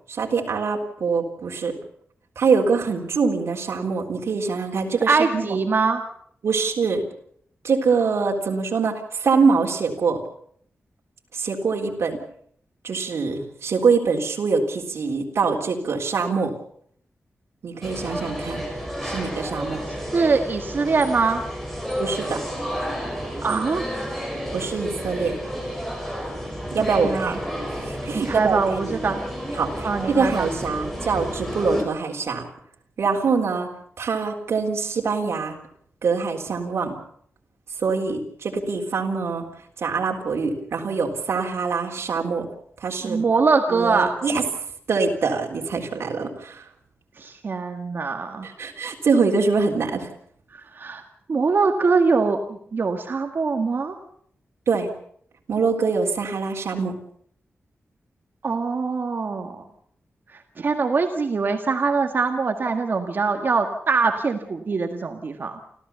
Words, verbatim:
沙特阿拉伯不是，它有个很著名的沙漠，你可以想想看，这个沙埃及漠吗？不是这个怎么说呢？三毛写过写过一本，就是写过一本书，有提及到这个沙漠，你可以想想看是哪个沙漠？是以色列吗？不是的，啊，不是以色列，要不要我看？你猜吧，我不知道。好，啊，这个海峡叫直布罗陀海峡，然后呢，它跟西班牙隔海相望，所以这个地方呢讲阿拉伯语，然后有撒哈拉沙漠，它是摩洛哥啊 yes， 对的，你猜出来了。天哪，最后一个是不是很难？摩洛哥有有沙漠吗？对，摩洛哥有撒哈拉沙漠。哦，天哪，我一直以为撒哈拉沙漠在那种比较要大片土地的这种地方。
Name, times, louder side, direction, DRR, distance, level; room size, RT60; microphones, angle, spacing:
voice 1, 0.1-1.7 2.4-5.6 6.4-7.0 7.6-10.2 11.3-12.2 12.8-16.5 17.6-18.6 19.0-19.8 22.0-22.4 24.5-25.4 26.7-27.4 27.9-29.0 29.6-32.4 33.0-33.7 34.0-35.6 36.0-37.0 37.8-39.5 39.8-42.5 42.8-43.3 43.7-44.5 44.9-46.7 48.4-50.1 54.7-54.9 55.5-56.9, right 4 dB, 80° right, 0 dB, 3.7 m, -24 dB
voice 2, 5.1-6.0 20.1-21.4 23.4-23.8 26.8-27.4 28.1-29.2 29.8-30.5 43.0-44.1 47.2-48.5 50.5-51.0 51.3-53.9 58.4-59.6 60.6-65.6, right 4 dB, 50° right, 5 dB, 1.7 m, -23 dB
sound 1, 17.8-31.8, equal, 5° left, 5.5 m, -31 dB
29.0 x 14.0 x 7.1 m, 0.65 s
wide cardioid pair, 145°, 4 cm